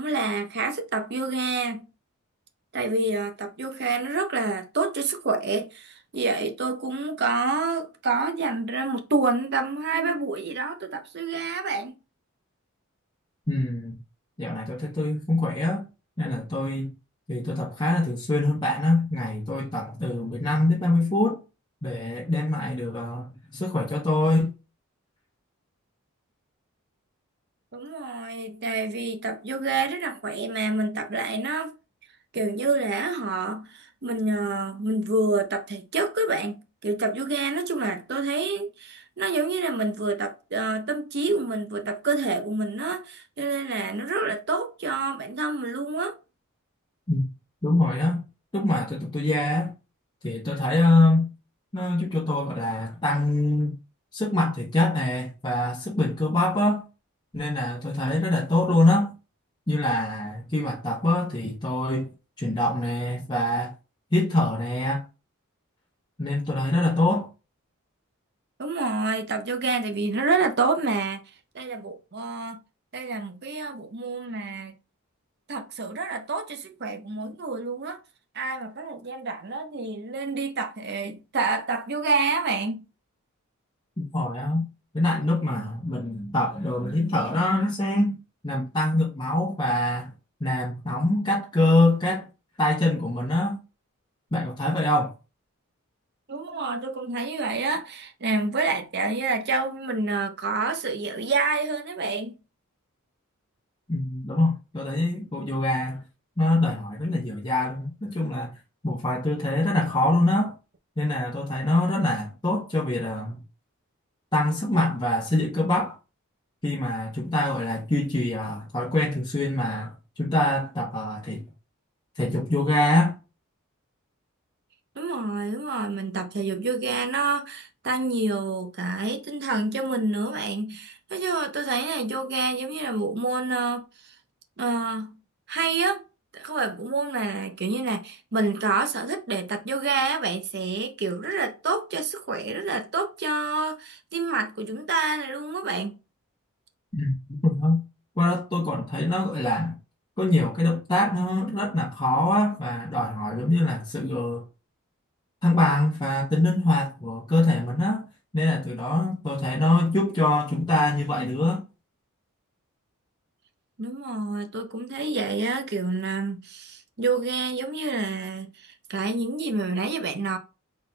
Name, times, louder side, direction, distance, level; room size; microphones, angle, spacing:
voice 1, 0.0-1.9 2.7-11.9 27.7-31.7 32.3-36.6 36.8-46.2 68.6-71.2 71.5-72.6 72.9-74.7 75.5-78.0 78.3-82.8 96.3-102.4 125.0-133.9 134.6-135.2 135.5-136.0 136.3-145.9 163.8-170.4, right 3 dB, 50° right, 0.8 m, -28 dB
voice 2, 13.5-14.0 14.4-15.8 16.2-16.9 17.3-21.4 21.8-24.5 47.1-47.3 47.6-48.2 48.5-49.7 50.2-51.3 51.7-53.7 54.1-56.8 57.3-59.1 59.7-62.1 62.4-63.7 64.1-65.0 66.2-67.3 84.0-84.7 84.9-88.2 88.4-90.1 90.4-92.2 92.6-93.6 94.3-95.1 103.9-106.0 106.4-108.5 108.8-110.5 111.0-113.4 114.3-115.9 116.6-121.4 122.2-123.2 146.9-147.8 148.2-149.8 150.2-154.5 155.4-158.0 158.3-161.6, left 1 dB, 20° left, 0.9 m, -24 dB
4.2 x 4.0 x 2.2 m
head